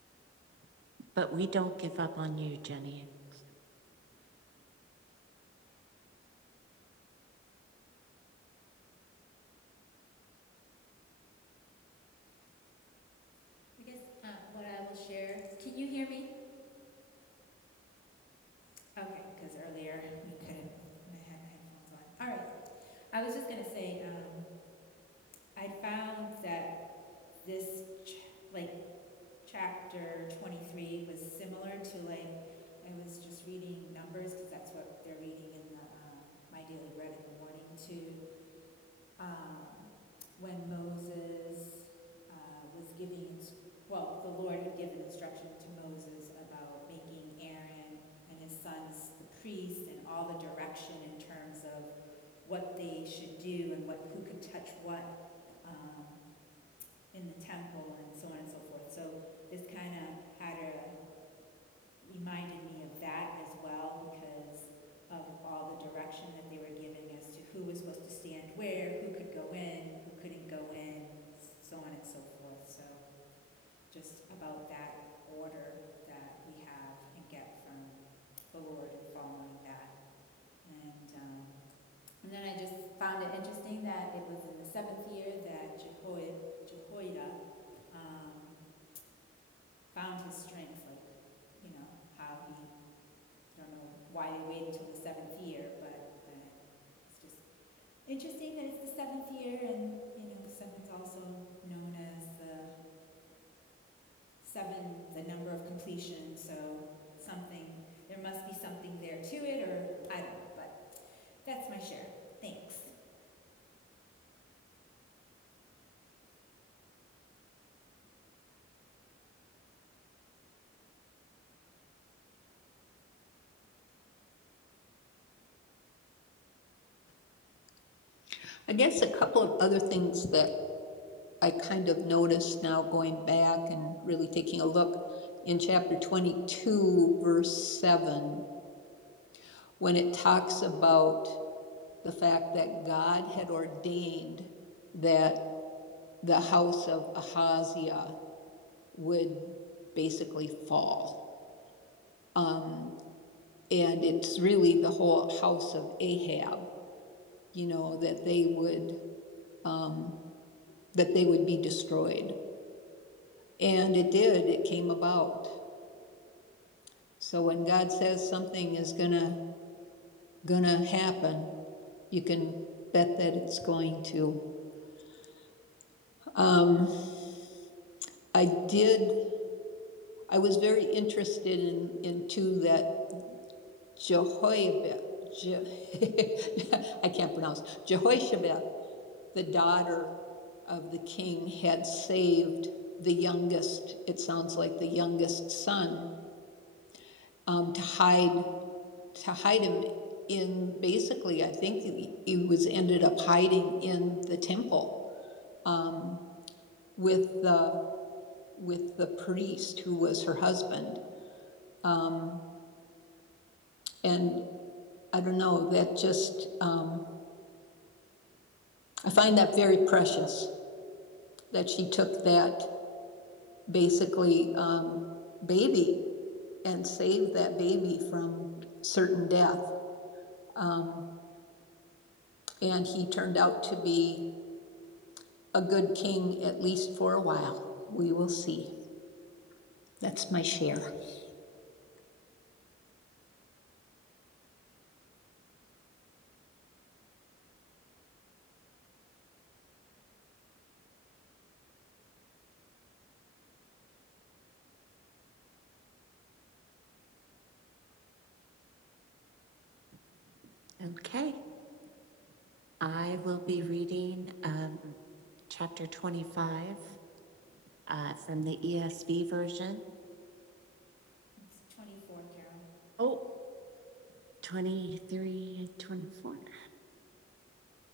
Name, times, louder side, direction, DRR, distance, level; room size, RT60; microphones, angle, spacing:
voice 1, 1.2-3.4 260.8-261.4 262.8-264.9 265.5-267.0 267.9-269.8 273.0-273.2 274.4-276.7, right 3 dB, 65° right, 13 dB, 0.6 m, -35 dB
voice 2, 13.8-16.3 19.0-22.5 22.8-24.4 25.6-26.8 27.4-28.7 29.4-38.2 39.2-39.9 40.4-41.9 42.3-43.5 43.9-48.0 48.3-55.1 55.6-56.2 57.1-61.0 62.0-64.6 65.1-71.1 71.4-73.0 73.9-75.0 75.3-75.8 76.0-78.0 78.5-79.9 80.6-81.6 82.2-86.4 86.7-87.4 87.7-88.5 89.9-91.0 91.6-92.7 93.5-96.6 97.2-97.3 98.1-102.8 104.5-106.8 107.2-112.1 112.4-112.9 271.8-272.6, left 1 dB, 50° left, 2 dB, 2.0 m, -44 dB
voice 3, 128.3-130.5 131.4-134.9 135.4-138.4 139.4-141.3 142.0-144.5 144.9-145.4 146.2-148.1 149.0-149.5 150.0-151.1 152.3-152.9 153.7-156.6 157.5-159.0 159.6-160.1 160.9-162.3 163.6-165.5 167.2-169.4 170.4-171.5 172.1-172.5 172.9-174.4 176.3-177.3 178.3-179.2 180.3-182.9 183.1-183.4 184.0-185.0 185.3-188.6 189.3-190.2 190.7-192.5 193.0-196.1 197.5-198.4 199.1-199.8 200.3-204.9 205.6-206.2 207.0-207.8 208.5-211.0 211.8-212.4 214.0-214.4 215.1-217.0 219.0-220.5 221.5-222.5 223.7-225.0 225.4-225.9 226.6-228.5 228.8-229.6 230.6-231.0 232.6-234.2 235.5-237.6 237.9-238.7 240.0-241.2, left 3 dB, 85° left, 12 dB, 0.8 m, -28 dB
15.5 x 11.0 x 5.9 m, 2.6 s
head